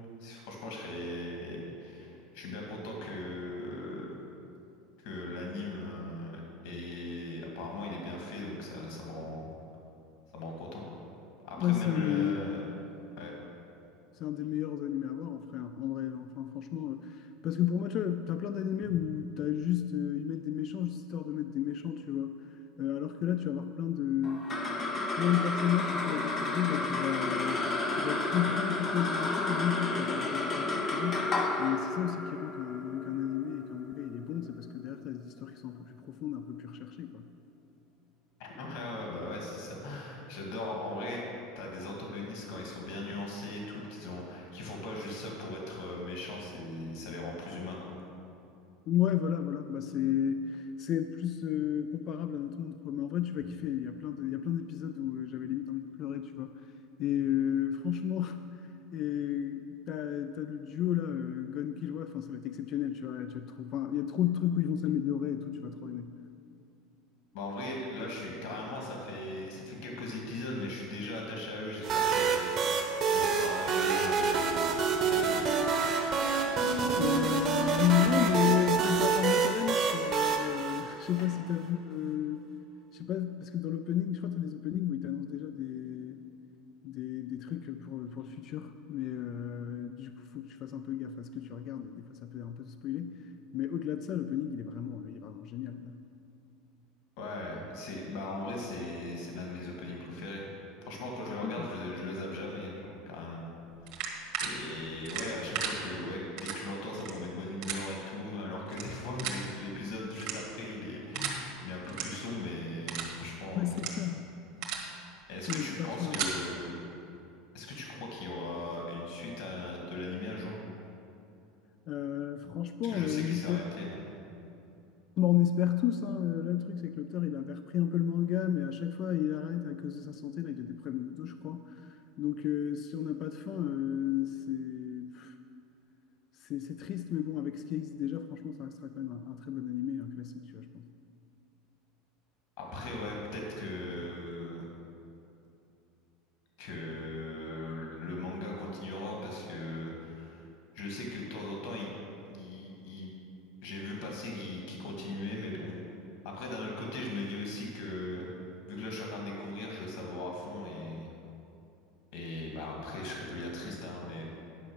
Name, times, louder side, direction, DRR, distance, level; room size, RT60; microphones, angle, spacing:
voice 1, 0.2-4.1 5.0-9.5 10.3-10.8 11.4-12.6 13.2-13.3 18.8-19.0 38.4-41.2 41.6-47.8 67.3-75.5 97.2-100.5 100.8-103.5 103.8-104.0 104.4-113.7 115.3-116.8 117.5-120.5 122.8-124.1 142.6-144.6 146.6-150.5 150.7-151.9 152.3-153.1 153.6-155.8 156.2-158.3 158.7-161.1 162.1-164.2, left 2 dB, 65° left, -1 dB, 2.0 m, -39 dB
voice 2, 11.6-12.4 14.2-22.4 22.8-24.5 25.1-37.3 48.9-56.5 57.0-58.5 58.9-66.1 77.0-82.5 82.9-86.2 86.8-93.2 93.5-96.0 101.4-101.7 102.0-102.2 113.6-114.3 115.5-116.4 121.9-123.7 125.2-135.3 136.4-140.9, left 10 dB, 40° left, 9 dB, 0.3 m, -33 dB
sound 1, 24.2-34.9, left 2 dB, 20° left, 0.8 m, -32 dB
sound 2, 71.8-81.5, right 5 dB, 35° right, 1.0 m, -28 dB
reloading gun or maybe not, 103.9-104.5 105.0-105.7 106.4-106.6 106.9-107.1 107.6-107.8 108.7-108.8 109.2-109.4 110.2-110.6 111.1-111.4 111.8-112.0 112.4-112.5 112.9-113.1 113.7-113.9 114.4-114.8 115.4-115.6 115.9-116.3, right 9 dB, 60° right, 1.6 m, -35 dB
10.5 x 5.7 x 6.3 m, 2.7 s
supercardioid pair, 150°, 0 cm